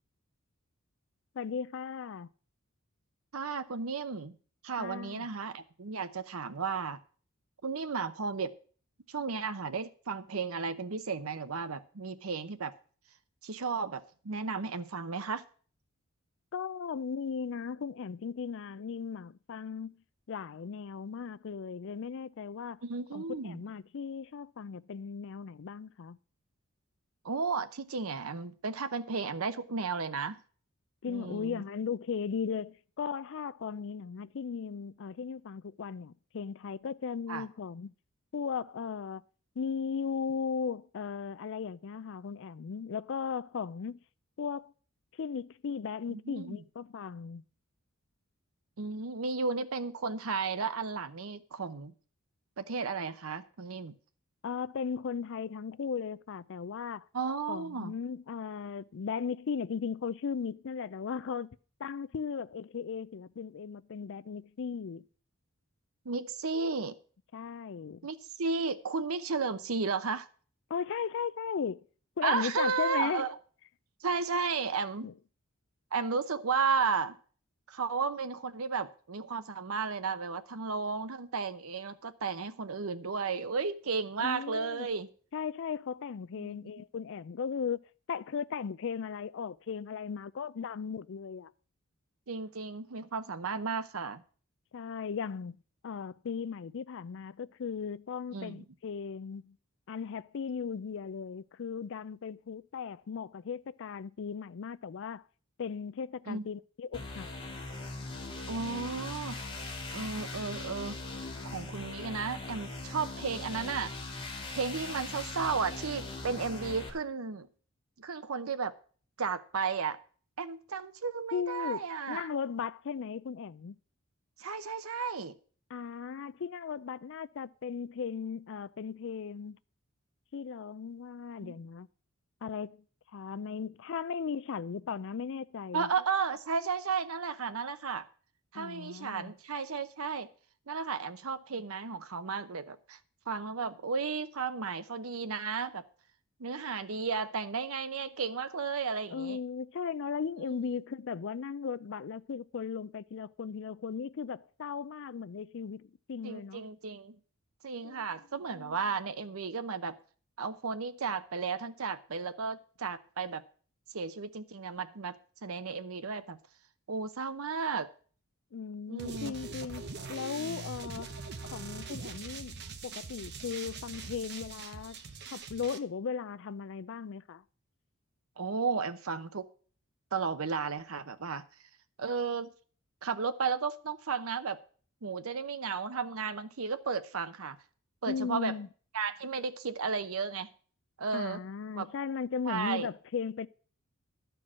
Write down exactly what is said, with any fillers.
สวัสดีค่ะค่ะคุณนิ่มค่ะค่วันนี้นะะคะแอมอยากจะถามว่าคุณนิ่มอ่ะพอแบบช่วงเนี้ยอะค่ะได้ฟังเพลงอะไรเป็นพิเศษไหมหรือว่าแบบมีเพลงที่แบบที่ชอบแบบแนะนำให้แอมฟังไหมคะก็มีนะคุณแอมจริงๆอ่ะนิมอ่ะฟังหลายแนวมากเลยเลยไม่แน่ใจว่าอืของคุณแอมมมาที่ชอบฟังเนี่ยเป็นแนวไหนบ้างคะโอ้ที่จริงอ่ะแอมเป็นถ้าเป็นเพลงแอมได้ทุกแนวเลยนะจอืมริงเหรออุ้ยอย่างนั้นโอเคดีเลยก็ถ้าตอนนี้นะที่นิมเอ่อที่นิมฟังทุกวันเนี่ยเพลงไทยก็จะมีขอค่ะงพวกเอ่อมียูเอ่ออะไรอย่างเงี้ยค่ะคุณแอมแล้วก็ของพวกพี่มิกซี่แบ็คมิกซี่อืมนิมก็ฟัง อืมมียูนี่เป็นคนไทยแล้วอันหลังนี่ของประเทศอะไรคะคุณนิ่มเออเป็นคนไทยทั้งคู่เลยค่ะแต่ว่าอ๋อของเอ่อแบดมิกซี่เนี่ยจริงๆเขาชื่อมิกซ์นั่นแหละแต่ว่าเขาตั้งชื่อแบบ เอ เค เอ ศิลปินตัวเองมาเป็นแบดมิกซี่มิกซี่ใช่มิกซี่คุณมิกเฉลิมศรีเหรอคะ โอ้ใช่ใช่ใช่คุณอ่แอมรู้จักใช่ไหมาเออใช่ใช่แอมแอมรู้สึกว่าเขาว่าเป็นคนที่แบบมีความสามารถเลยนะแบบว่าทั้งร้องทั้งแต่งเองแล้วก็แต่งให้คนอื่นด้วยเอ้ยเก่งอืมากเลยใช่ใช่เขาแต่งเพลงเองคุณแอมก็คือแต่คือแต่งเพลงอะไรออกเพลงอะไรมาก็ดังหมดเลยอ่ะ จริงๆมีความสามารถมากค่ะใช่อย่างเอ่อปีใหม่ที่ผ่านมาก็คือต้องอืมเป็นเพลง Unhappy New Year เลยคือดังเป็นพลุแตกเหมาะกับเทศกาลปีใหม่มากแต่ว่าเป็นเทศกาลปีใหม่อืมที่อกหักอ๋อเออเออเออของคุณมิกอะนะแอมชอบเพลงอันนั้นอะเพลงที่มันเศร้าๆอ่ะที่เป็นเอ็มบีขึ้นขึ้นคนที่แบบจากไปอ่ะแอมจำชื่อไม่ที่ได้อ่ะ นั่งรถบัสใช่ไหมคุณแอมใช่ใช่ใช่อ่าที่นั่งรถบัสน่าจะเป็นเพลงเอ่อเป็นเพลงที่ร้องว่าเดี๋ยวนะอะไรถ้าไม่ถ้าไม่มีฉันหรือเปล่านะไม่แน่ใจเออเออเออใช่ใช่ใช่นั่นแหละค่ะนั่นแหละค่ะอ่ถ้าไม่มีฉันาใช่ใช่ใช่นั่นแหละค่ะแอมชอบเพลงนั้นของเขามากเลยแบบฟังแล้วแบบอุ้ยความหมายเขาดีนะแบบเนื้อหาดีอะแต่งได้ไงเนี่ยเก่งมากเลยอะไรอเออย่างนี้ใช่เนาะแล้วยิ่งเอ็มวีคือแบบว่านั่งรถบัสแล้วคือคนลงไปทีละคนทีละคนนี่คือแบบเศร้ามากเหมือนในชีวิตจริงจริงเลยเนาะจริงจริงจริงค่ะก็เหมือนแบบว่าในเอ็มวีก็เหมือนแบบเอาคนที่จากไปแล้วทั้งจากไปแล้วก็จากไปแบบเสียชีวิตจริงๆนะมามาแสดงในเอ็มวีด้วยแบบโอ้เศร้ามากอืมอืจริงจม ริงแล้วเอ่อของคุณแอมนี่ปกติคือฟังเพลงเวลาขับรถหรือว่าเวลาทำอะไรบ้างไหมคะโอ้แอมฟังทุกตลอดเวลาเลยค่ะแบบว่าเออขับรถไปแล้วก็ต้องฟังนะแบบหูจะได้ไม่เหงาทำงานบางทีก็เปิดฟังค่ะเปิอืดเฉพาะแบบมงานที่ไม่ได้คิดอะไรเยอะไงเอออ่าแบบใช่มันจะเหมืใช่อนมีแบบเพลงไป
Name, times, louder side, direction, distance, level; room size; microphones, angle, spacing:
voice 1, 1.4-2.3 4.8-5.3 16.5-19.9 20.3-22.8 23.1-26.2 31.0-37.9 38.3-39.2 39.6-44.0 44.4-44.7 45.2-47.4 54.4-57.0 57.5-61.5 61.8-65.0 67.3-68.0 70.7-71.8 72.2-73.3 75.0-75.1 84.2-84.9 85.3-87.8 88.1-91.5 94.7-95.6 95.8-99.6 99.9-105.2 105.6-107.3 121.3-123.8 125.7-129.6 130.3-131.9 132.4-132.8 133.1-135.9 138.5-139.3 149.1-156.6 157.8-158.1 158.5-158.8 168.5-169.8 170.1-171.1 171.5-172.5 172.8-175.0 175.3-177.4 188.1-188.7 191.1-193.5, left 6 dB, 60° left, 0.4 m, -37 dB
voice 2, 3.3-4.3 4.6-7.0 7.6-8.6 9.1-12.7 13.4-15.4 22.8-23.6 27.2-30.4 31.1-31.6 37.3-37.5 46.1-46.6 48.8-51.9 52.6-53.9 57.1-57.9 66.0-67.0 68.0-70.3 72.2-73.3 74.0-75.1 75.9-77.1 77.7-85.1 86.4-86.6 92.3-94.2 98.3-98.6 106.3-106.5 108.5-109.4 109.9-111.0 111.4-113.9 114.5-117.5 118.0-118.8 119.2-120.0 120.4-122.3 124.4-125.4 131.4-131.5 135.7-138.0 138.5-140.3 140.7-143.0 143.3-145.8 146.4-149.4 150.4-150.8 156.2-157.2 157.6-160.0 160.4-163.4 163.9-166.4 166.9-167.9 168.9-169.3 178.4-179.5 180.1-181.4 182.0-182.5 183.0-184.6 185.0-187.6 188.0-188.5 188.9-190.5 191.0-191.4 191.8-191.9 192.5-192.9, right 5 dB, 80° right, 0.8 m, -34 dB
sound 1, 106.9-116.9, left 3 dB, 25° left, 1.9 m, -40 dB
sound 2, 169.0-175.8, right 4 dB, 50° right, 0.9 m, -43 dB
12.5 x 4.6 x 7.3 m
head